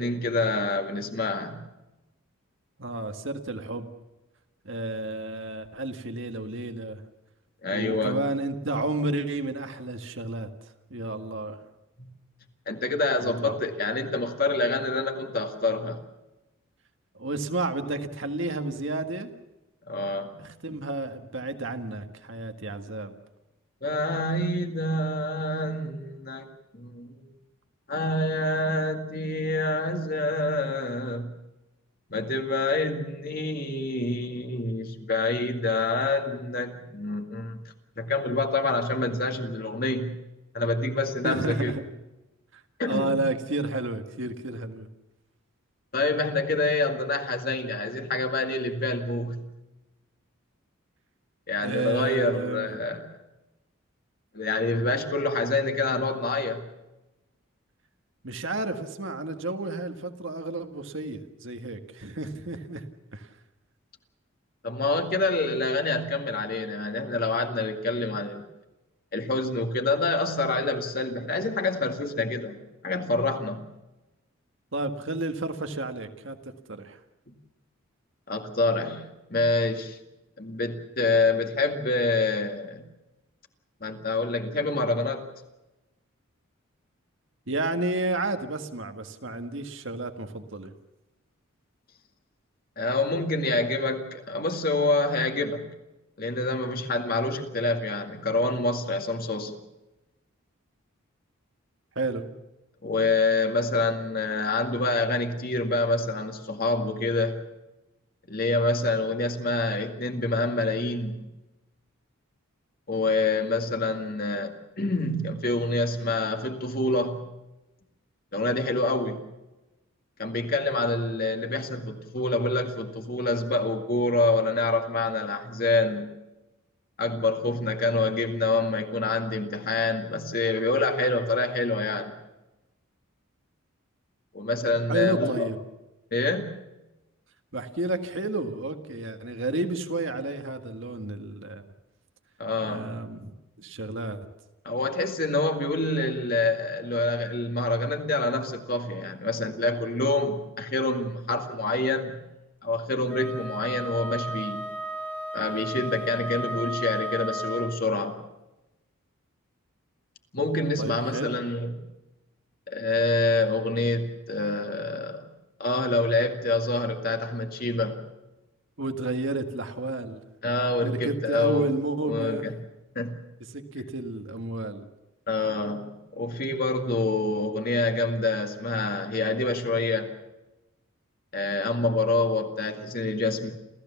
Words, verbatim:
اتنين كده بنسمعها. اه، سيرة الحب. آه ألف ليلة وليلة. ايوه. وكمان أنت عمري من أحلى الشغلات. يا الله. انت كده ظبطت، متعة. يعني انت مختار الاغاني اللي انا كنت هختارها. واسمع، بدك تحليها بزيادة. اه. اختمها بعد عنك حياتي عذاب. بعيد عنك حياتي عذاب، ما تبعدنيش بعيد عنك. م- م. مش هكمل بقى طبعا عشان ما تنساش من الأغنية، أنا بديك بس نبذة كده. اه لا، كثير حلوة، كثير كثير حلوة. طيب احنا كده ايه قضيناها حزينة، عايزين حاجة بقى نقلب بيها المود، يعني نغير. آه آه، يعني ما يبقاش كله حزينة كده هنقعد نعيط. مش عارف، اسمع، أنا جوي هاي الفترة أغلبه سيء زي هيك. طب ما هو كده الأغاني هتكمل علينا، يعني احنا لو قعدنا نتكلم عن الحزن وكده ده يأثر علينا بالسلب، احنا عايزين حاجات فرفوشة كده، حاجة تفرحنا. طيب، خلي الفرفشة عليك، هات تقترح. أقترح ماشي. بت... بتحب، ما أنت أقول لك بتحب المهرجانات. يعني عادي بسمع، بس ما عنديش شغلات مفضلة. أو ممكن يعجبك، بص هو هيعجبك لأن ده مفيش حد معلوش اختلاف، يعني كروان مصر عصام صوصة. حلو. ومثلا عنده بقى أغاني كتير بقى، مثلا الصحاب وكده، اللي هي مثلا أغنية اسمها اتنين بمقام ملايين. ومثلا كان في أغنية اسمها في الطفولة، الأغنية دي حلوة قوي. كان بيتكلم عن ال- اللي بيحصل في الطفولة، بيقول لك في الطفولة سباق وكورة ولا نعرف معنى الأحزان، أكبر خوفنا كان واجبنا وأما يكون عندي امتحان، بس بيقولها حلوة بطريقة حلوة يعني. ومثلا حلو. ممكن. طيب، إيه؟ بحكي لك حلو. اوكي، يعني غريب شوي علي هذا اللون ال- آه. آم، الشغلات. هو تحس إن هو بيقول ال- ال- المهرجانات دي على نفس القافية، يعني مثلا تلاقي كلهم آخرهم حرف معين أو آخرهم رتم معين وهو ماشي بيه، فبيشدك يعني كأنه بيقول شعر كده بس بيقوله بسرعة. ممكن نسمع طيب، حلو. مثلا آه، أغنية آه, آه لو لعبت يا زهر بتاعت أحمد شيبة. وتغيرت الأحوال. آه وركبت ركبت أول أو موجة موجة. في سكة الأموال. آه وفي برضه أغنية جامدة اسمها، هي قديمة شوية، آه أما براوة بتاعت حسين الجسمي.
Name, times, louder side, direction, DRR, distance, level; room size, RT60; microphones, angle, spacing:
voice 1, 0.0-1.6 7.6-8.2 12.0-12.1 12.7-16.0 19.9-20.5 23.8-26.5 26.7-27.3 27.9-31.3 32.1-37.6 38.0-40.1 40.5-41.8 42.8-43.2 45.9-49.5 51.5-53.1 54.3-56.6 64.6-68.4 69.1-73.6 77.3-77.4 78.3-80.0 80.4-82.8 83.8-85.3 92.8-95.7 96.2-99.5 102.8-107.4 108.3-111.3 112.9-117.2 118.3-119.2 120.2-126.1 127.0-132.2 134.3-135.5 136.1-136.5 142.4-142.9 144.7-152.2 152.6-154.7 155.3-158.2 160.3-161.8 162.7-165.3 165.6-168.0 170.4-171.7 172.1-172.5 173.0-173.2 175.3-180.1 181.3-183.5, left 2 dB, 45° left, 4 dB, 2.2 m, -27 dB
voice 2, 2.8-3.9 4.7-7.0 7.7-10.5 10.9-11.6 13.2-13.6 17.2-19.3 20.4-23.2 41.2-41.9 42.9-44.9 51.6-52.7 58.2-62.8 63.1-63.3 74.7-76.4 76.7-77.0 87.5-90.7 102.0-102.3 134.9-135.6 137.5-141.6 142.6-143.3 143.6-144.2 160.8-161.3 168.8-170.2 170.8-172.4 173.5-174.9, right 2 dB, 60° right, 7 dB, 1.8 m, -31 dB
Wind instrument woodwind instrument, 153.1-157.8, equal, 10° left, 2.8 m, -34 dB
29.0 x 15.0 x 7.2 m, 1.0 s
head